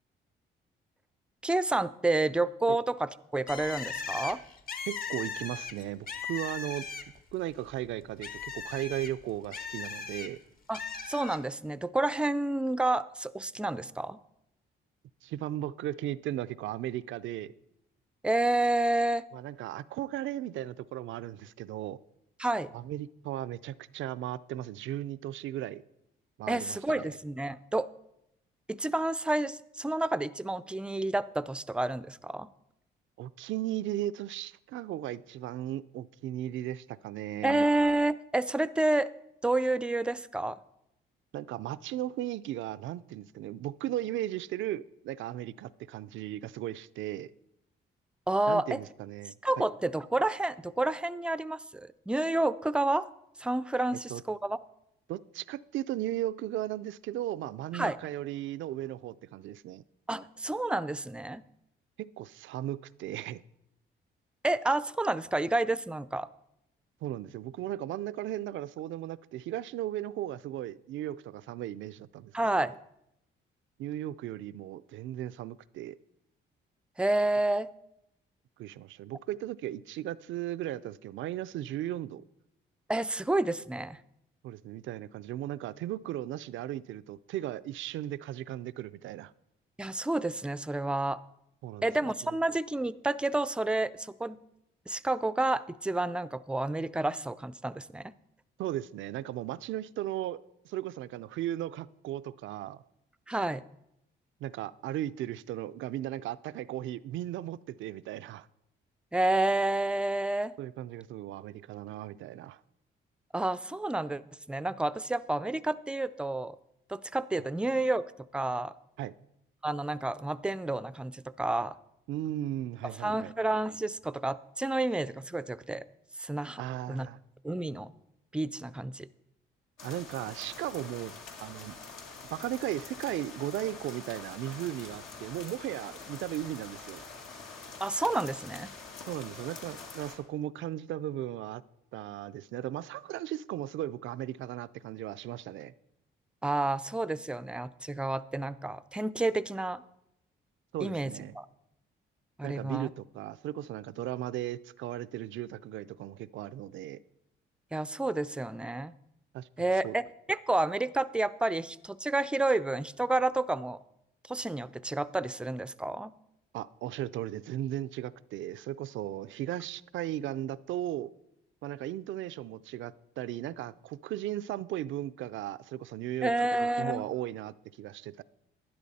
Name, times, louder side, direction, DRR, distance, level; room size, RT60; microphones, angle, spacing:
voice 1, 1.4-4.4 10.7-14.2 18.2-19.2 22.4-22.7 26.5-27.9 28.7-32.5 37.4-39.1 39.4-40.6 48.3-48.8 49.4-53.1 53.4-54.6 57.7-58.0 60.1-61.4 64.4-66.3 72.3-72.8 77.0-77.7 82.9-84.0 89.8-91.2 91.8-94.4 94.9-98.1 103.3-103.6 109.1-110.5 113.3-114.2 114.5-116.6 116.9-118.0 118.3-118.7 119.6-121.7 123.0-125.8 126.2-126.6 126.9-127.1 127.4-127.9 128.3-129.1 137.8-138.7 146.4-149.8 150.8-151.1 151.4-151.5 152.4-152.9 157.7-158.9 159.6-160.0 160.3-163.8 164.3-166.1 176.2-177.0, right 2 dB, 5° right, 15 dB, 0.3 m, -29 dB
Bird, 3.5-7.3 7.7-10.3 10.7-11.4, left 5 dB, 45° left, 1.0 m, -38 dB
voice 2, 4.9-6.9 7.3-10.4 15.2-17.5 19.3-22.0 22.7-25.8 26.4-27.2 33.2-37.6 41.3-47.3 48.5-49.6 53.9-54.2 55.1-59.8 62.0-63.4 67.0-72.6 73.8-76.0 78.6-82.2 84.4-89.3 91.6-91.9 98.6-102.8 104.4-108.5 110.6-112.6 119.0-119.1 122.1-123.3 126.6-127.2 129.8-131.8 132.3-137.0 139.1-141.6 141.9-145.7 150.7-151.4 152.4-157.0 159.3-159.5 159.8-160.0 166.5-171.1 171.6-176.3 176.6-178.2, right 13 dB, 75° right, 17 dB, 0.4 m, -36 dB
sound 1, 129.8-140.2, left 4 dB, 85° left, 1.9 m, -46 dB
12.0 x 10.5 x 4.1 m, 0.82 s
cardioid pair, 90°, 20 cm